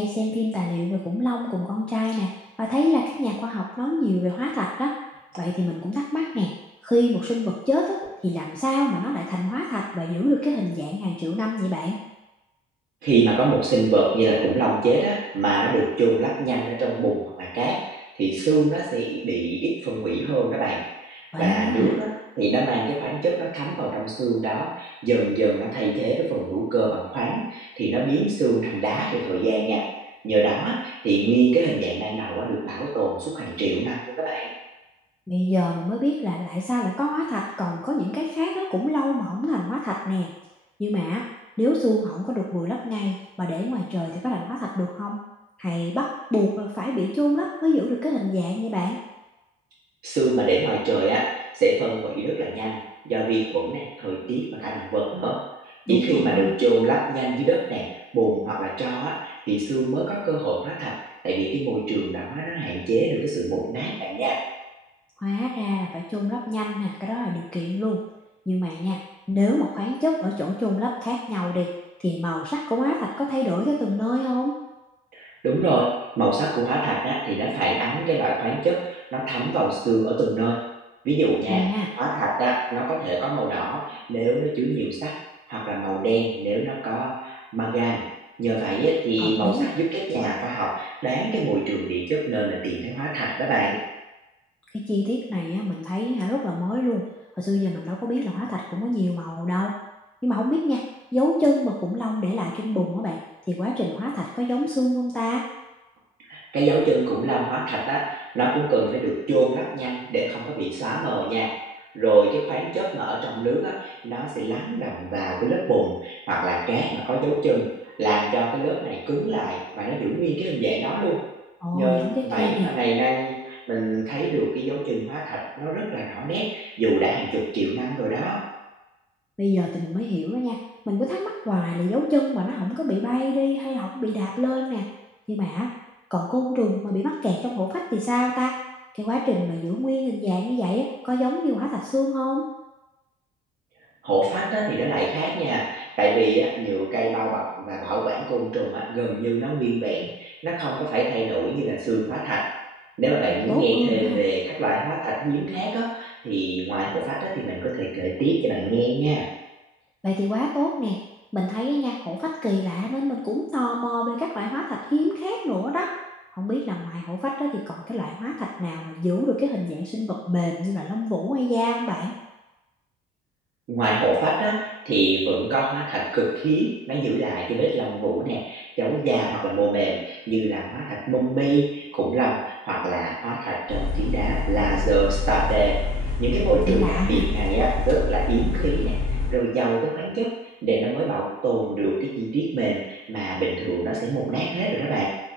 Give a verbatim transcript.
xem phim tài liệu về khủng long cùng con trai nè, và thấy là các nhà khoa học nói nhiều về hóa thạch đó. Vậy thì mình cũng thắc mắc nè, khi một sinh vật chết á, thì làm sao mà nó lại thành hóa thạch và giữ được cái hình dạng hàng triệu năm vậy bạn? Khi mà có một sinh vật như là khủng long chết á, mà nó được chôn lấp nhanh ở trong bùn hoặc là cát, thì xương nó sẽ bị ít phân hủy hơn đó bạn. Và à. nước á, thì nó mang cái khoáng chất nó thấm vào trong xương đó, dần dần nó thay thế cái phần hữu cơ bằng khoáng, thì nó biến xương thành đá theo thời gian nha. Nhờ đó thì nguyên cái hình dạng ban đầu được bảo tồn suốt hàng triệu năm luôn các bạn. Bây giờ mình mới biết là tại sao lại có hóa thạch, còn có những cái khác nó cũng lâu mà không thành hóa thạch nè. Nhưng mà nếu xương không có được vùi lấp ngay mà để ngoài trời thì có thành hóa thạch được không? Hay bắt buộc là phải bị chôn lấp mới giữ được cái hình dạng vậy bạn? Xương mà để ngoài trời á sẽ phân hủy rất là nhanh do vi khuẩn này, thời tiết và cả động vật nữa. Chỉ khi mà được chôn lấp nhanh dưới đất nè, bùn hoặc là tro á, thì xương mới có cơ hội hóa thạch, tại vì cái môi trường đó nó hạn chế được cái sự mục nát bạn nha. Hóa ra là phải chôn lấp nhanh nè, cái đó là điều kiện luôn. Nhưng mà nha, nếu một khoáng chất ở chỗ chôn lấp khác nhau đi, thì màu sắc của hóa thạch có thay đổi theo từng nơi không? Đúng rồi, màu sắc của hóa thạch á, thì nó phản ánh cái loại khoáng chất nó thấm vào xương ở từng nơi. Ví dụ nha, à. hóa thạch á, nó có thể có màu đỏ nếu nó chứa nhiều sắt, hoặc là màu đen nếu nó có mangan. Nhờ vậy á, thì à, màu sắc giúp các nhà khoa học đoán cái môi trường địa chất nên là tìm thấy hóa thạch đó bạn. Cái chi tiết này á, mình thấy rất là mới luôn. Hồi xưa giờ mình đâu có biết là hóa thạch cũng có nhiều màu đâu. Nhưng mà không biết nha, dấu chân mà khủng long để lại trên bùn đó bạn, thì quá trình hóa thạch có giống xương không ta? Cái dấu chân khủng long hóa thạch á, nó cũng cần phải được chôn lấp nhanh để không có bị xóa mờ nha. Rồi cái khoáng chất mà ở trong nước á, nó sẽ lắng đọng vào cái lớp bùn hoặc là cát mà có dấu chân, làm cho cái lớp này cứng lại và nó giữ nguyên cái hình dạng đó luôn. Ồ, nhờ vậy mà ngày nay mình thấy được cái dấu chân hóa thạch nó rất là rõ nét dù đã hàng chục triệu năm rồi đó. Bây giờ thì mình mới hiểu đó nha. Mình có thắc mắc hoài là dấu chân mà nó không có bị bay đi hay không bị đạp lên nè. Nhưng mà còn côn trùng mà bị mắc kẹt trong hổ phách thì sao ta? Cái quá trình mà giữ nguyên hình dạng như vậy có giống như hóa thạch xương không? Hổ phách thì nó lại khác nha. Tại vì nhựa cây bao bọc và bảo quản côn trùng gần như nó nguyên vẹn, nó không có phải thay đổi như là xương hóa thạch. Nếu mà bạn muốn nghe thêm về các loại hóa thạch hiếm khác á, thì ngoài hổ phách thì mình có thể kể tiếp cho bạn nghe nha. Vậy thì quá tốt nè. Mình thấy nha, hổ phách kỳ lạ nên mình cũng tò mò về các loại hóa thạch hiếm khác nữa đó. Không biết là ngoài hổ phách thì còn cái loại hóa thạch nào mà giữ được cái hình dạng sinh vật mềm như là lông vũ hay da không bạn? Ngoài hổ phách á, thì vẫn có hóa thạch cực hiếm, nó giữ lại cái vết lông vũ nè, dấu da hoặc là mô mềm, như là hóa thạch mummy khủng long hoặc là hóa thạch trong phiến đá Laserstarte. Những cái môi trường đặc biệt này á, rất là yếm khí nè, rồi giàu cái khoáng chất để nó mới bảo tồn được cái chi tiết mềm mà bình thường nó sẽ mục nát hết rồi đó bạn.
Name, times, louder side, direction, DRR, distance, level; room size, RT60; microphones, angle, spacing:
voice 1, 0.0-2.3 2.6-5.0 5.4-6.5 6.8-12.0 21.3-21.9 35.3-40.3 40.8-41.2 41.6-45.2 45.6-49.0 55.9-56.6 65.2-68.0 68.5-69.0 69.3-71.7 72.0-74.5 81.5-81.9 89.2-89.7 94.7-97.0 97.4-99.7 100.2-100.8 101.1-103.2 103.5-105.4 121.6-122.7 129.4-130.6 130.9-134.9 135.3-135.7 136.1-138.6 138.9-142.5 153.3-154.2 160.0-161.0 161.3-165.9 166.3-172.1 186.7-187.2, left 1 dB, 5° left, -5 dB, 0.3 m, -25 dB
voice 2, 13.0-29.9 30.2-34.5 50.0-55.4 55.6-60.9 61.2-64.4 75.1-75.9 76.2-80.6 81.0-85.1 85.5-88.0 88.4-93.8 106.3-111.5 111.9-121.2 121.7-128.4 144.0-152.4 153.0-159.2 173.7-185.8 186.2-188.9 189.3-190.3 190.6-195.1, right 3 dB, 65° right, -4 dB, 1.0 m, -24 dB
sound 1, 183.7-189.3, left 4 dB, 60° left, 0.8 m, -25 dB
2.7 x 2.6 x 2.4 m, 1.0 s
cardioid pair, 110°, 17 cm